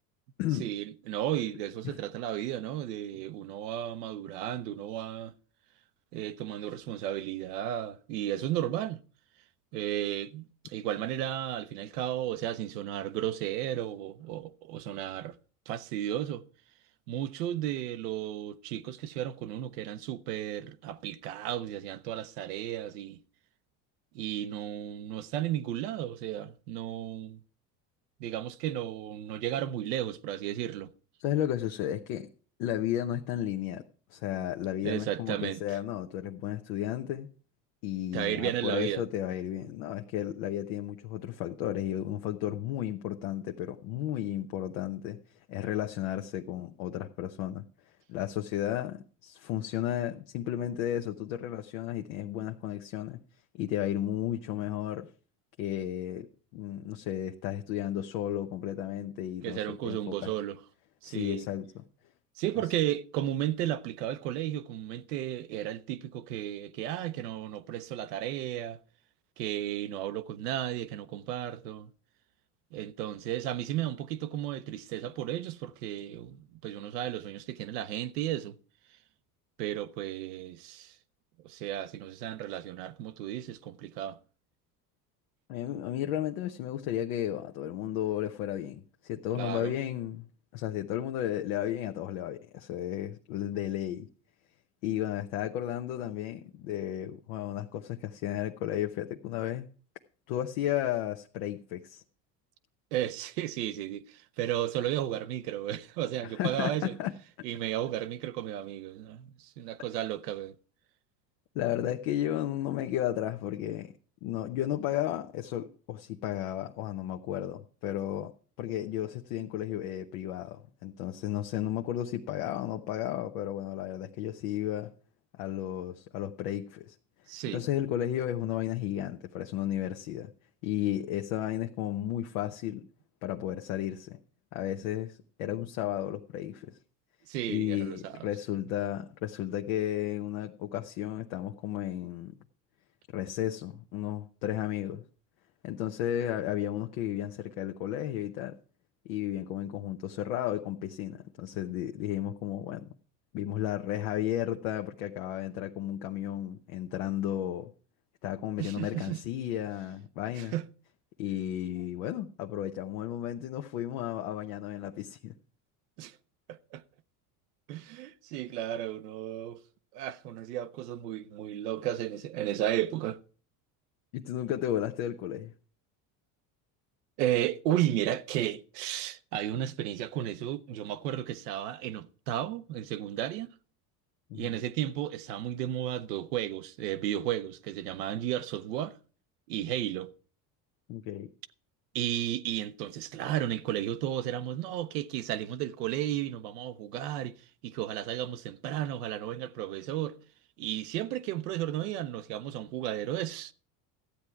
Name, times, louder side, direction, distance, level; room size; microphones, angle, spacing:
voice 1, 0.6-5.3 6.1-9.0 9.7-15.3 15.7-16.4 17.1-23.2 24.1-27.4 28.2-30.9 34.8-35.6 38.1-39.0 59.4-60.6 61.0-61.5 62.4-68.8 69.4-71.9 72.7-78.6 79.6-81.0 81.4-84.2 89.4-89.7 102.9-106.9 107.4-110.5 127.3-127.6 137.3-138.3 158.6-159.2 160.4-160.7 166.0-166.2 166.5-166.8 167.7-169.6 169.9-173.2 177.2-183.5 184.3-189.0 189.5-190.1 191.9-197.3 197.6-200.2 200.6-203.5, right 12 dB, 85° right, 0.8 m, -34 dB
voice 2, 31.2-32.3 32.6-33.8 34.1-37.3 37.8-45.2 45.5-47.6 48.1-53.2 53.6-55.1 55.6-56.3 56.5-60.3 61.0-61.8 85.5-90.2 90.5-94.1 94.8-99.7 100.3-102.0 106.2-107.1 111.5-113.9 114.2-124.9 125.3-126.9 127.5-130.3 130.6-132.9 133.2-134.2 134.5-136.8 137.5-142.3 143.1-145.0 145.6-148.6 149.0-152.9 153.3-157.7 158.2-160.5 161.2-165.3 174.1-175.5 184.3-184.6 190.9-191.3, left 12 dB, 70° left, 1.0 m, -33 dB
13.0 x 8.6 x 4.6 m
supercardioid pair, 95°, 47 cm